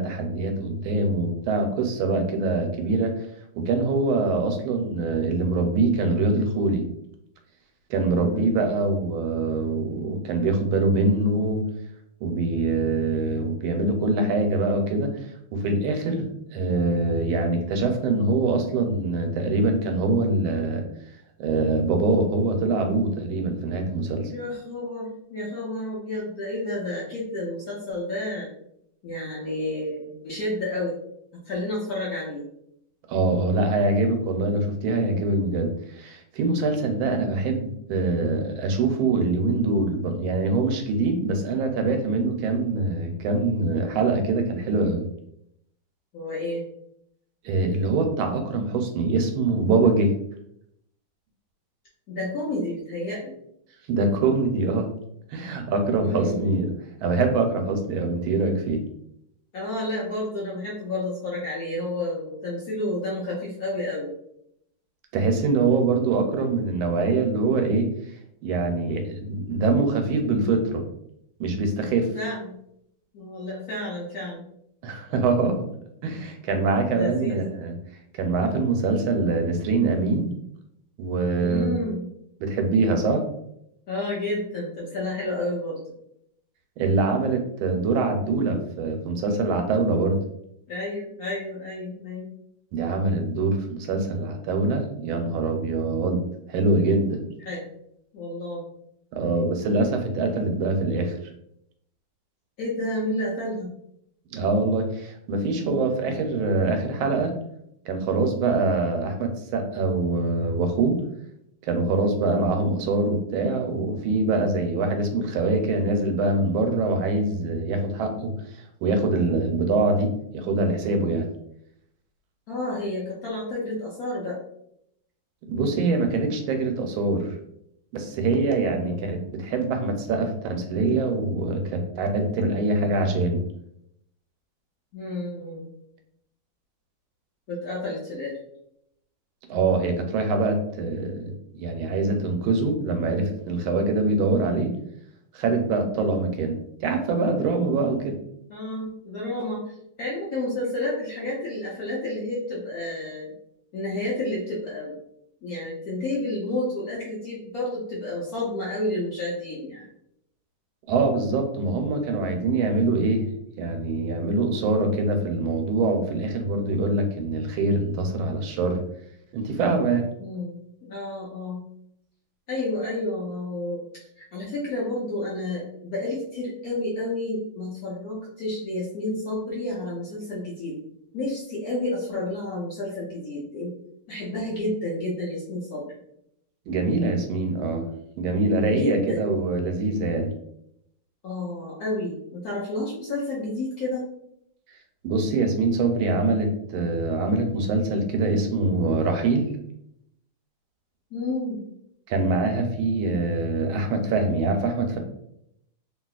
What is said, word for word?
تحديات قدّام وبتاع قصة بقى كده كبيرة، وكان هو أصلًا اللي مربيه كان رياضي خولي، كان مربيه بقى و وكان بياخد باله منه وبي وبيعمل له كل حاجة بقى وكده، وفي الآخر آآ يعني اكتشفنا إن هو أصلًا تقريبًا كان هو ال آآ باباه، هو طلع أبوه تقريبًا في نهاية المسلسل. يا خبر يا خبر أبيض، ده إيه ده ده أكيد المسلسل ده يعني بيشد قوي، هتخليني أتفرج عليه. آه، آه، لأ هيعجبِك والله لو شُفتيه هيعجبِك بجد. في مسلسل بقى أنا باحب أشوفه اليومين دول ب يعني هو مش جديد، بس أنا تابعت منه كام كام حلقة كده كان حلو أوي. هو إيه؟ آآ اللي هو بتاع أكرم حسني اسمه بابا جه. ده كوميدي بيتهيألي. ده كوميدي آه. أكرم مم. حسني أنا باحب أكرم حسني أوي، أنتِ إيه رأيِك فيه؟ اه لا برضه انا بحب برضه اتفرج عليه، هو تمثيله دمه خفيف قوي قوي. تحسّي إن هو برضه أكرم من النوعية اللي هو إيه، يعني دمه خفيف بالفطرة، مش بيستخف. فعلا. اه لا فعلا فعلا. آه. كان معاه كمان لذيذ. كان معاه في المسلسل نسرين أمين، امم. وبتحبيها صح؟ اه جدا، تمثيلها حلو قوي برضه. اللي عملت دور عدولة في في مسلسل العتاولة برضه. ايوه ايوه ايوه ايوه. دي عملت دور في مسلسل العتاولة يا نهار أبيض! حلو جدًا. حلو والله. آه، بس للأسف اتقتلت بقى في الآخر. ايه ده، مين اللي قتلها؟ آه والله. ما فيش هو في آخر آخر حلقة كان خلاص بقى أحمد السقا و وأخوه كانوا خلاص بقى معاهم آثار وبتاع، وفي بقى زي واحد اسمه الخواجة كده نازل بقى من برّه وعايز ياخد حقه وياخد ال البضاعة دي، ياخدها لحسابه يعني. اه هي كانت طالعه تاجرة آثار بقى. بُصّي، هي ما كانتش تاجرة آثار، بس هي يعني كانت بتحب أحمد السقا في التمثيلية وكانت عايزة تعمل أي حاجة عشانه. امم. واتقتلت في الاخر. آه، هي كانت رايحة بقى ت يعني عايزة تنقذه لمّا عرفت إن الخواجة ده بيدوّر عليه، خدت بقى الطلقة مكانه. أنتِ عارفة بقى دراما بقى وكده. اه دراما. علمك المسلسلات، الحاجات القفلات اللي هي بتبقى النهايات اللي بتبقى يعني بتنتهي بالموت والقتل، دي برضو بتبقى صدمة قوي للمشاهدين يعني. آه بالضبط، ما هم كانوا عايزين يعملوا إيه، يعني يعملوا إثارة كده في الموضوع وفي الآخر برضه يقول لك إن الخير انتصر على الشر، أنتِ فاهمة يعني. مم. اه اه. ايوه ايوه، ما هو على فكرة برضو انا بقالي كتير قوي قوي ما اتفرجتش لياسمين صبري على مسلسل جديد. نفسي قوي اتفرج لها على مسلسل جديد، لأن بحبها جدا جدا ياسمين صبري. جميلة ياسمين آه، جميلة رقيقة كده جدا. ولذيذة يعني. اه قوي، ما تعرفلهاش مسلسل جديد كده؟ بُصّي ياسمين صبري عملت آه، عملت مسلسل كده اسمه رحيل، امم. كان معاها فيه آه، أحمد فهمي، عارفة أحمد فهمي؟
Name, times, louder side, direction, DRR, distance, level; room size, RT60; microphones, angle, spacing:
voice 1, 0.0-3.1 3.6-6.8 7.9-11.6 12.2-15.1 15.5-16.3 16.5-20.8 21.4-24.3 33.1-45.0 47.4-50.1 53.9-54.9 55.3-56.7 57.0-58.8 65.1-67.9 68.4-70.8 71.4-72.1 74.8-75.6 76.0-77.7 78.1-80.3 81.0-81.8 82.4-83.2 86.8-90.2 92.7-96.2 96.5-97.3 99.1-101.2 104.3-107.3 107.8-111.0 111.6-118.3 118.8-121.3 125.5-127.3 127.9-133.4 139.5-141.3 141.6-144.7 145.3-148.2 160.9-163.3 163.6-168.8 169.3-170.0 186.7-187.9 188.2-190.3 195.0-199.5 202.1-205.0, right 3 dB, 90° right, 4 dB, 1.4 m, -24 dB
voice 2, 8.2-8.6 24.2-28.5 29.0-30.9 31.5-32.5 46.1-46.6 52.1-53.4 56.0-56.5 59.5-64.1 72.1-72.6 73.1-74.5 76.9-77.4 81.3-82.1 83.9-85.8 90.7-92.3 97.5-97.6 98.1-98.6 102.6-103.7 122.5-124.4 128.7-129.1 134.9-135.7 137.5-138.4 148.5-153.3 153.7-154.9 155.4-159.9 170.2-171.7 172.5-173.8 174.2-180.8 181.1-183.7 184.1-185.9 188.7-189.3 191.2-194.0 201.1-201.6, left 1 dB, 70° left, -5 dB, 0.9 m, -30 dB
2.9 x 2.8 x 2.3 m, 0.75 s
omnidirectional pair, 2.2 m